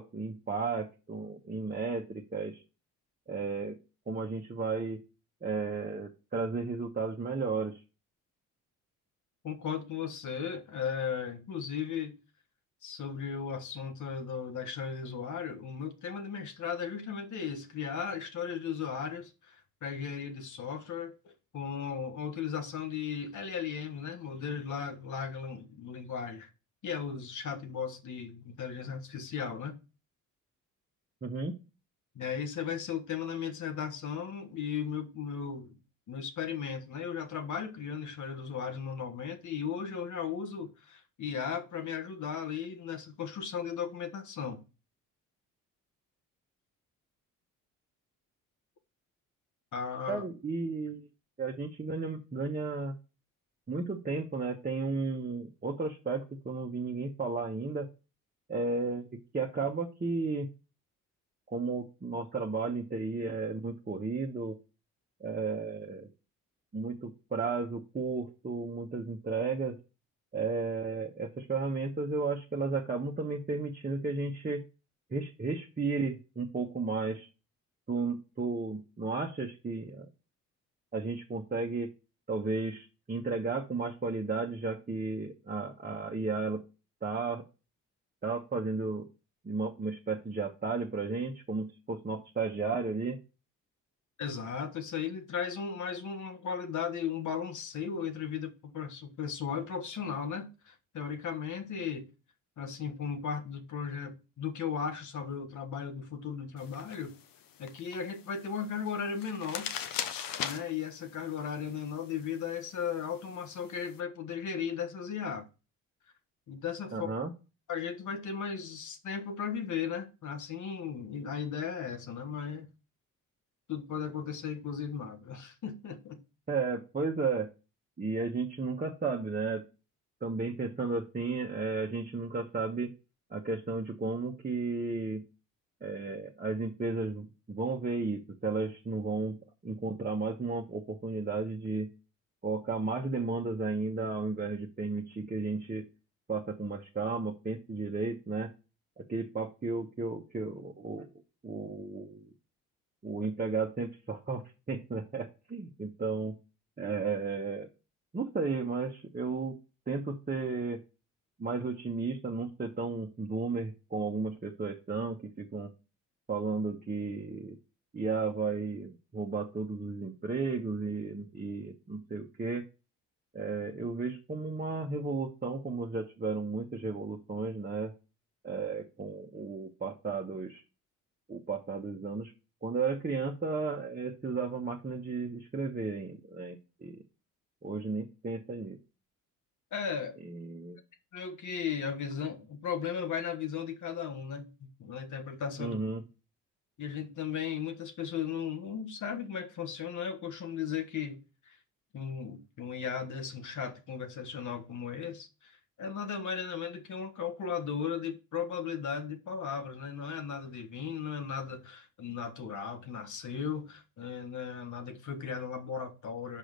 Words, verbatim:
em impacto, em métricas, é, como a gente vai é, trazer resultados melhores. Concordo com você. É, inclusive, sobre o assunto do- da história do usuário, o meu tema de mestrado é justamente esse: criar histórias de usuários para engenharia de software com a utilização de L L M, né, modelos de la- larga lin- linguagem, que é os chatbots de inteligência artificial, né? Uhum. E aí esse vai ser o tema da minha dissertação e o meu, meu, meu experimento, né? Eu já trabalho criando história do usuário manualmente e hoje eu já uso I A para me ajudar ali nessa construção de documentação. É, Ah, e a gente ganha, ganha muito tempo, né? Tem um outro aspecto que eu não vi ninguém falar ainda, é que acaba que, como o nosso trabalho em T I é muito corrido, muito prazo curto, muitas entregas, é, essas ferramentas eu acho que elas acabam também permitindo que a gente res- respire um pouco mais. Tu, tu não achas que a gente consegue talvez entregar com mais qualidade, já que a, a I A está tá fazendo uma, uma espécie de atalho para a gente, como se fosse nosso estagiário ali? exato, isso aí ele traz um, mais uma qualidade, um balanceio entre vida pessoal e profissional, né? Teoricamente, assim, como parte do projeto, do que eu acho sobre o trabalho, do futuro do trabalho, é que a gente vai ter uma carga horária menor, né? E essa carga horária menor devido a essa automação que a gente vai poder gerir dessas I A. E dessa forma, Aham. a gente vai ter mais tempo para viver, né? Assim, a ideia é essa, né? Mas tudo pode acontecer, inclusive nada. É, pois é. E a gente nunca sabe, né? Também pensando assim, é, a gente nunca sabe a questão de como que é, as empresas vão ver isso, se elas não vão encontrar mais uma oportunidade de colocar mais demandas ainda, ao invés de permitir que a gente faça com mais calma, pense direito, né? Aquele papo que, o, que, o, que o, o, o, o empregado sempre sofre, né? Então, é, não sei, mas eu tento ser mais otimista, não ser tão doomer como algumas pessoas são, que ficam falando que I A vai roubar todos os empregos e, e não sei o quê. É, eu vejo como uma revolução, como já tiveram muitas revoluções, né? É, com o passar dos, o passar dos anos. Quando eu era criança, eh, se usava máquina de escrever ainda, né? E hoje nem se pensa nisso. É, E, creio que a visão, o problema vai na visão de cada um, né? Na interpretação do. uhum, E a gente também, muitas pessoas não, não sabem como é que funciona, né? Eu costumo dizer que um, um I A desse, um chat conversacional como esse, é nada mais nada menos do que uma calculadora de probabilidade de palavras, né? Não é nada divino, não é nada natural que nasceu, eh, não é nada que foi criado no laboratório.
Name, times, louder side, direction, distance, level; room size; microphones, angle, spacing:
voice 1, 0.0-2.6 3.3-3.8 4.1-5.0 5.4-7.8 31.2-31.5 50.1-51.1 51.4-52.9 53.7-57.9 58.5-60.5 61.5-64.6 65.2-66.1 66.7-69.8 70.3-74.6 75.1-77.3 77.9-80.1 80.9-81.9 82.3-86.6 87.0-87.4 88.2-89.1 89.4-93.2 116.9-117.3 126.5-127.5 128.0-129.6 130.2-132.9 133.3-135.2 135.8-139.4 139.6-141.9 142.4-145.9 146.3-148.5 149.0-151.1 151.4-152.3 153.0-156.3 156.8-157.7 158.1-159.6 159.9-160.8 161.4-165.7 166.3-167.6 167.9-172.6 173.3-177.9 178.4-180.6 181.3-182.3 182.6-187.0 187.6-188.8 190.2-190.8 195.6-196.0, right 4 dB, 25° right, 1.2 m, -34 dB
voice 2, 9.4-12.2 12.8-26.5 26.8-29.8 32.1-35.8 36.1-44.6 49.7-50.2 94.2-102.1 102.6-107.1 107.6-109.7 110.4-115.5 116.5-117.1 117.7-122.7 123.7-126.2 189.7-190.2 191.1-195.8 196.8-201.2 201.5-201.6 201.9-216.4, left 7 dB, 60° left, 1.3 m, -36 dB
sound 1, 106.6-114.0, left 9 dB, 75° left, 0.9 m, -42 dB
5.6 x 5.1 x 6.4 m
supercardioid pair, 65°, 34 cm